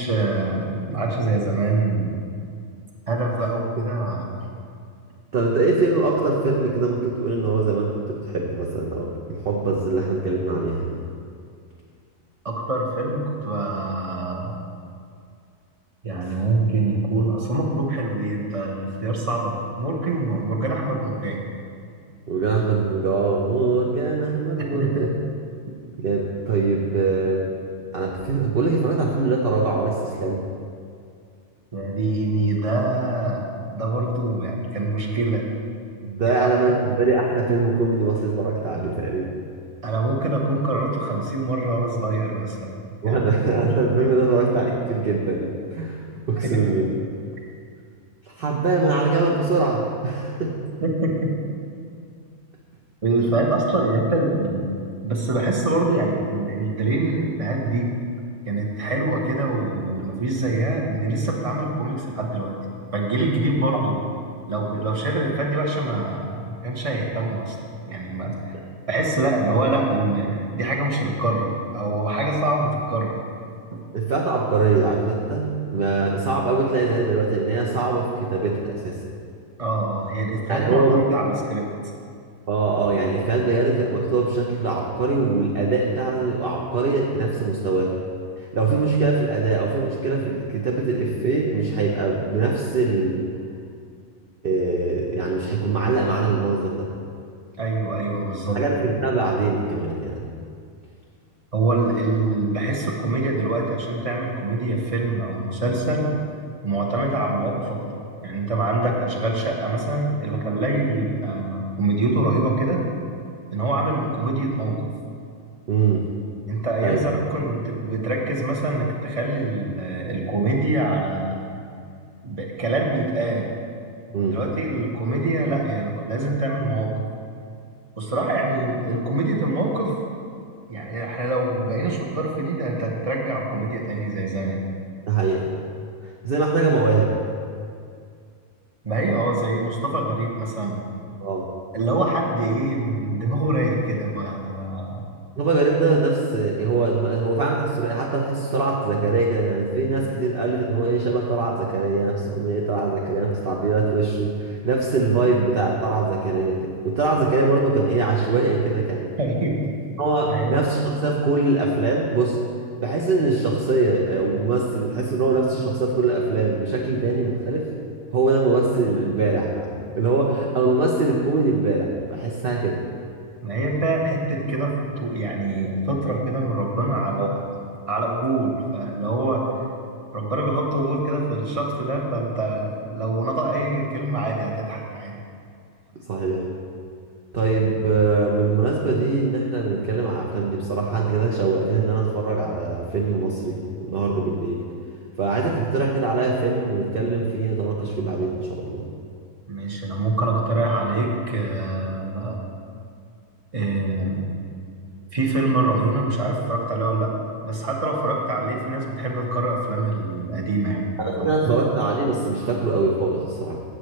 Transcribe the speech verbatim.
ما عادش زي زمان هدف بقى وكده. طب انت ايه فيلم اكتر فيلم كده ممكن تقول ان هو زمان كنت بتحبه مثلا، او الحقبه اللي احنا اتكلمنا عليها؟ اكتر فيلم كنت بقى يعني ممكن يكون اصل هم كلهم حلوين، انت الاختيار صعب. ممكن مرجان احمد مرجان. مرجان احمد مرجان مرجان احمد مرجان جامد. طيب آه، انا فيلم بقول لك اتفرجت على فيلم لا تراجع ولا استسلام. دي دي ده ده برضه يعني كان مشكلة. ده انا يعني بالنسبه لي احلى فيلم كوميدي مصري اتفرجت عليه تقريبا. أنا ممكن أكون قرأته خمسين مرة وأنا صغير مثلا وانا يعني. انا الفيلم ده اتفرجت عليه كتير جدا، اقسم بالله. حبايه من على جنب بسرعه. الفؤاد أصلا يعني أنت ال- بس بحس برضه يعني الدليل الإفيهات دي كانت حلوة كده ومفيش زيها، إن لسه بتعمل كوميكس لحد دلوقتي. فالجيل الجديد برضه لو لو شاف الإفيهات دي وحشة ما ما كانش هيهتم أصلا يعني. ما بحس لا إن هو لا إن دي حاجة مش هتتكرر أو حاجة صعبة تتكرر. الفئات عبقريه، عارف انت، ما صعب قوي تلاقي زي دلوقتي ان هي صعبه في كتابتها اساسا. اه هي الإفيهات يعني معتمدة هو على السكريبت. اه اه يعني الفئات بجد كانت مكتوبه بشكل عبقري، والاداء بتاعها يبقى عبقري بنفس مستواها. لو في مشكله في الاداء او في مشكله في كتابه الافيه مش هيبقى بنفس ال آه، يعني مش هيكون معلق معانا المنظر ده. أيوه أيوه بالظبط. حاجات بتتنبأ بعدين كمان يعني. هو ال... ال... بحس الكوميديا دلوقتي عشان تعمل كوميديا في فيلم أو مسلسل معتمدة على المواقف أكتر. يعني أنت ما عندك أشغال شقة مثلا اللي خلاه يبقى كوميديته رهيبة كده، إن هو عامل كوميديا موقف. امم أنت أيام ايوه زمان كنت بتركز مثلا إنك تخلي ال... الكوميديا على ب- كلام بيتقال. امم دلوقتي الكوميديا لا يعني لازم تعمل مواقف. والصراحة يعني الكوميديا الموقف يعني احنا لو بقينا شطار في دي ده انت هترجع كوميديا تاني زي زمان. ده حقيقي، زي محتاجه مواهب. ما هي اه زي مصطفى غريب مثلا، اه اللي هو حد ايه دماغه رايق كده ما ما- طبعا غريب ده نفس يعني هو هو فعلا تحس حتى تحس طلعت زكريا كده. يعني في ناس كتير قالت ان هو ايه شبه طلعت زكريا، نفس اغنيه طلعت زكريا، نفس تعبيرات وشه، نفس الفايب بتاع طلعت زكريا كده. وطلعت زكريا برضه كان ايه عشوائي كده كان هو نفس ايوه الشخصيه في كل الافلام. بص، بحس ان الشخصيه او الممثل تحس ان هو نفس الشخصيه في كل الافلام بشكل تاني مختلف. هو ده الممثل البارع بقى، اللي هو او الممثل الكوميدي البارع، بحسها كده. ما هي فيها حته كده فط- يعني فطره كده من ربنا على على قبول. فاللي هو ربنا بيحط قبول كده في الشخص ده، فانت لو نطق اي كلمه عادي هتضحك عادي. صحيح. طيب آه، بالمناسبة دي إن إحنا بنتكلم على الأفلام دي، بصراحة أنت كده شوقتني إن أنا أتفرج على فيلم مصري النهاردة بالليل. فعايزك تقترح كده عليا فيلم ونتكلم فيه نتناقش فيه بعدين إن شاء الله. ماشي انا ممكن اقترح عليك آه، آه، في فيلم الرهينة، مش عارف اتفرجت عليه ولا لأ، بس حتى لو اتفرجت عليه في ناس بتحب تكرر الأفلام القديمة يعني. أنا فاكر أنا اتفرجت عليه بس مش فاكره قوي خالص الصراحة.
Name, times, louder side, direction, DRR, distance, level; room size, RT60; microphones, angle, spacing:
voice 1, 0.0-2.2 3.1-4.4 12.4-14.5 16.0-21.4 24.7-25.1 31.7-35.4 36.3-36.5 39.8-42.7 43.0-43.3 46.4-46.6 50.8-51.3 53.0-54.7 55.0-57.9 58.5-62.5 62.9-64.0 64.5-67.6 67.9-68.5 68.9-73.2 79.6-81.7 97.6-98.6 101.5-106.1 106.6-112.8 113.5-114.8 116.5-121.6 122.2-123.5 124.3-127.0 128.0-129.9 130.7-134.6 138.8-140.8 141.7-145.0 159.2-159.6 160.3-160.5 173.4-177.5 177.9-179.4 180.1-185.2 199.5-202.4 203.5-204.2 205.1-207.1 207.4-210.9 211.2-211.3, right 2 dB, 25° right, 0 dB, 1.1 m, -24 dB
voice 2, 5.3-11.0 16.2-16.3 22.3-25.1 26.0-27.5 27.9-30.5 36.0-39.3 43.0-46.9 48.2-50.6 53.2-53.3 63.7-63.8 73.9-79.0 80.5-81.2 82.5-88.0 88.4-93.3 94.4-96.9 98.5-100.2 115.7-116.1 116.8-117.0 124.1-124.4 135.1-135.5 136.0-137.1 141.2-141.5 145.4-159.1 160.0-162.4 162.8-167.7 168.1-172.8 177.2-177.3 186.1-186.5 187.3-194.6 195.2-198.9 211.0-213.6, right 3 dB, 45° right, -1 dB, 0.8 m, -22 dB
14.5 x 8.0 x 3.2 m, 2.3 s
omnidirectional pair, 1.6 m